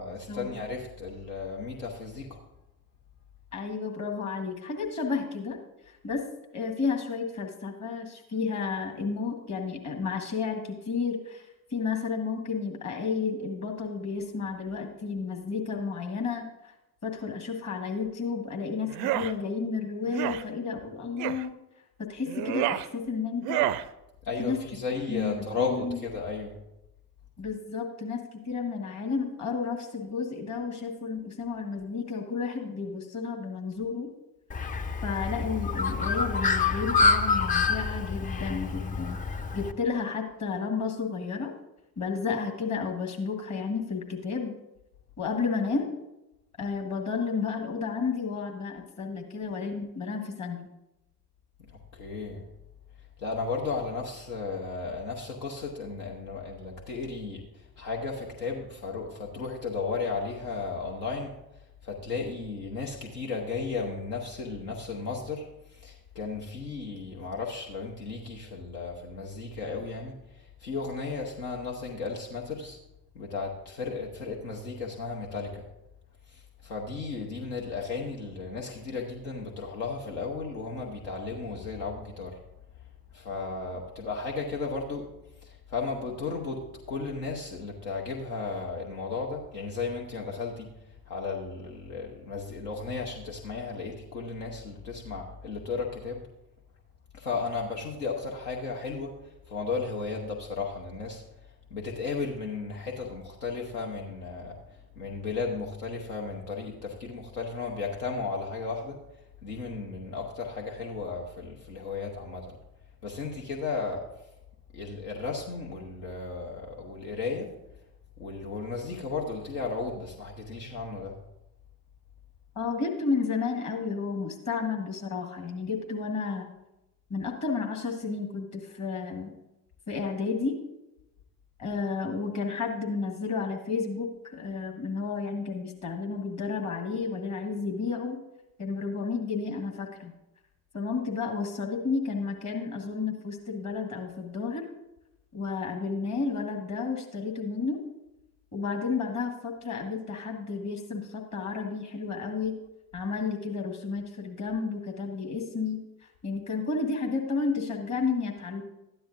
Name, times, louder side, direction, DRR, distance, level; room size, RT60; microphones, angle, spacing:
voice 1, 0.0-2.4 24.2-26.6 51.7-52.4 53.2-61.4 61.8-72.8 73.1-75.7 76.3-82.4 83.1-85.1 85.4-90.7 91.1-96.2 97.1-99.2 99.5-101.2 101.7-104.6 105.0-109.0 109.4-112.6 113.0-114.1 114.7-117.5 118.2-121.2, left 4 dB, 70° left, -1 dB, 1.1 m, -34 dB
voice 2, 3.5-5.6 5.9-6.3 6.5-16.7 17.0-21.6 22.0-23.7 24.4-24.6 25.1-26.0 27.4-28.2 28.5-34.1 35.0-39.2 39.5-41.6 42.0-44.5 45.2-45.9 46.6-50.7 122.6-126.5 127.1-129.3 129.9-130.6 131.6-138.2 138.6-140.1 140.7-144.7 145.3-147.9 148.5-152.5 152.9-155.8 156.2-158.6, left 5 dB, 35° left, 2 dB, 2.0 m, -32 dB
sound 1, 18.9-19.3 20.1-20.4 21.2-21.4 22.3-22.9 23.4-23.8, right 13 dB, 45° right, 0.4 m, -29 dB
Bird, 34.5-39.7, left 4 dB, 20° left, 0.4 m, -27 dB
13.0 x 10.0 x 2.6 m, 0.92 s
figure-of-eight pair, 50°, 49 cm